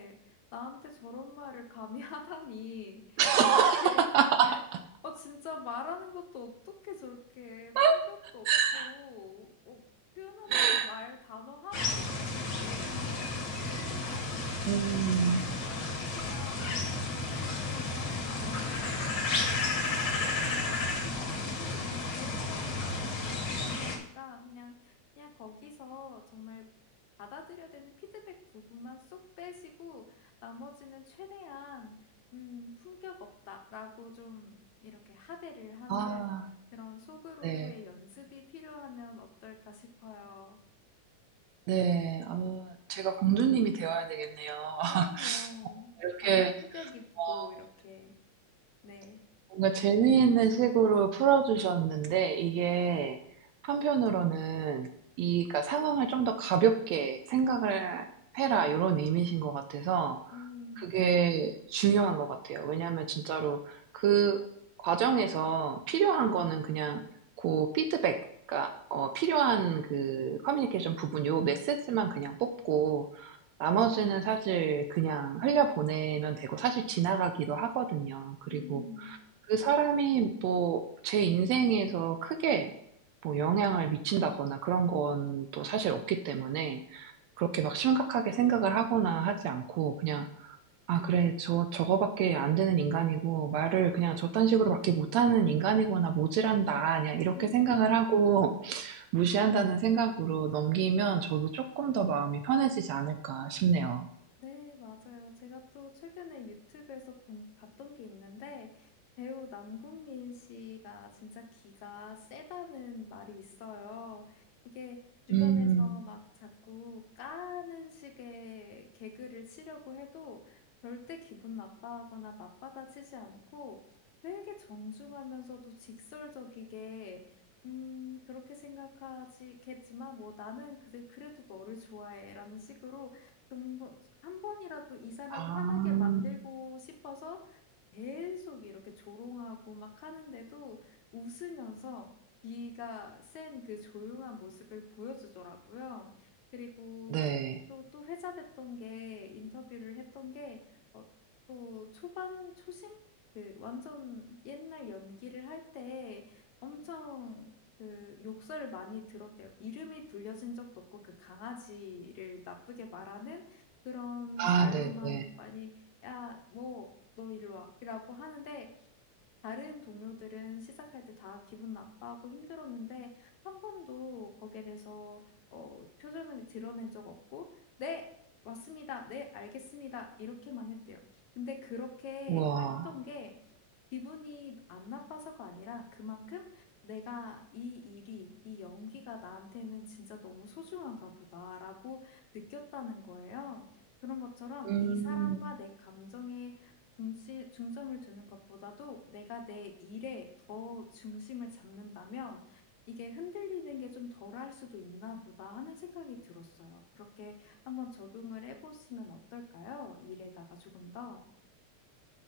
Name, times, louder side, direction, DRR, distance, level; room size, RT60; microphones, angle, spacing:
voice 1, 0.0-3.2 3.5-4.1 4.5-4.6 5.0-9.8 10.2-13.3 13.7-19.1 19.8-21.8 22.2-26.6 27.2-31.9 32.3-33.1 33.5-36.3 36.7-40.6 44.9-45.9 46.2-46.4 46.7-48.2 48.8-49.2 60.3-60.9 78.5-79.2 97.3-98.0 104.4-108.9 109.2-114.4 114.8-115.0 115.3-123.8 124.2-127.4 127.6-133.9 134.2-137.6 137.9-142.1 142.4-147.2 147.7-151.0 151.5-153.0 153.3-157.5 157.8-165.7 166.0-166.9 167.2-168.7 169.4-175.2 175.5-177.5 177.8-178.0 178.5-181.0 181.4-183.3 183.9-193.7 194.0-196.7 197.0-202.6 202.9-211.2, left 5 dB, 75° left, 4 dB, 2.4 m, -45 dB
voice 2, 3.2-4.8 7.8-8.1 8.5-8.9 10.5-10.9 14.7-15.4 35.9-36.5 37.4-37.7 41.7-45.5 46.0-46.5 47.2-47.5 49.5-53.2 53.6-54.9 55.2-58.1 58.3-60.5 60.8-64.4 64.8-67.0 67.4-68.2 68.5-79.2 79.5-82.7 83.2-87.1 87.4-90.6 90.9-104.1 115.3-115.9 135.3-136.3 147.1-147.6 164.4-165.3 182.3-182.9 194.7-195.4, right 7 dB, 75° right, 8 dB, 1.8 m, -28 dB
sound 1, 11.7-24.0, left 3 dB, 50° left, 2.0 m, -33 dB
7.8 x 6.1 x 5.7 m, 0.71 s
omnidirectional pair, 3.4 m